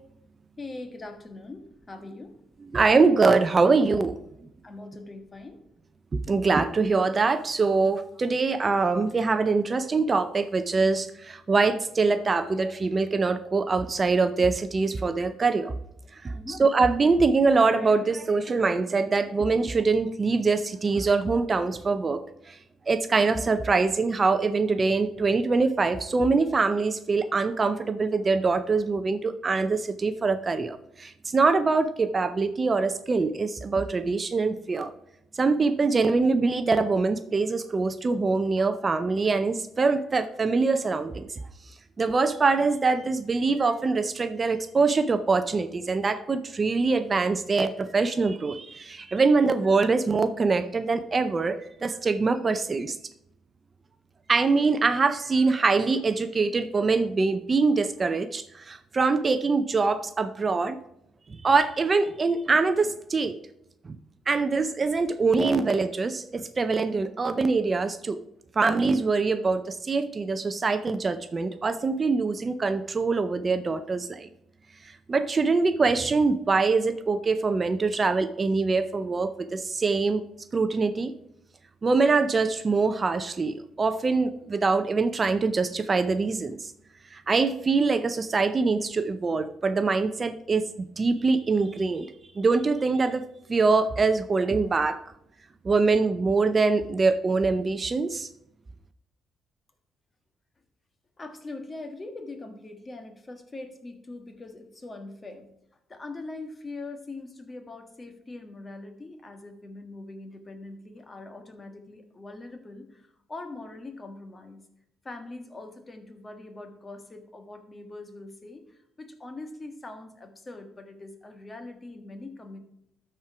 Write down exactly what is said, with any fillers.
Hey, good afternoon. How are you? I am good. How are you? I'm also doing fine. I'm glad to hear that. So, today um, we have an interesting topic, which is why it's still a taboo that female cannot go outside of their cities for their career. So, I've been thinking a lot about this social mindset that women shouldn't leave their cities or hometowns for work. It's kind of surprising how, even today in twenty twenty-five, so many families feel uncomfortable with their daughters moving to another city for a career. It's not about capability or a skill, it's about tradition and fear. Some people genuinely believe that a woman's place is close to home, near family, and in fam- fa- familiar surroundings. The worst part is that this belief often restricts their exposure to opportunities, and that could really advance their professional growth. Even when the world is more connected than ever, the stigma persists. I mean, I have seen highly educated women be, being discouraged from taking jobs abroad or even in another state. And this isn't only in villages, it's prevalent in urban areas too. Families worry about the safety, the societal judgment, or simply losing control over their daughter's life. But shouldn't we question why is it okay for men to travel anywhere for work with the same scrutiny? Women are judged more harshly, often without even trying to justify the reasons. I feel like a society needs to evolve, but the mindset is deeply ingrained. Don't you think that the fear is holding back women more than their own ambitions? Absolutely, I agree with you completely, and it frustrates me too because it's so unfair. The underlying fear seems to be about safety and morality, as if women moving independently are automatically vulnerable or morally compromised. Families also tend to worry about gossip or what neighbors will say, which honestly sounds absurd, but it is a reality in many communities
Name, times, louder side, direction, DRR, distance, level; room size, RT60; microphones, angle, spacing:
voice 1, 0.6-2.3 4.6-5.6 16.3-16.6 101.2-105.5 105.9-114.6 115.0-122.6, left 2 dB, 30° left, 6 dB, 1.5 m, -42 dB
voice 2, 2.7-4.2 6.1-15.7 16.1-22.6 22.9-34.9 35.3-41.4 42.0-53.0 54.3-60.8 61.4-63.4 63.9-64.0 64.3-68.2 68.6-74.3 74.8-80.2 80.5-81.1 81.8-86.7 87.1-90.7 91.0-95.0 95.6-98.3, right 4 dB, 35° right, 11 dB, 0.5 m, -24 dB
12.5 x 4.5 x 4.8 m, 0.78 s
cardioid pair, 90°, 0 cm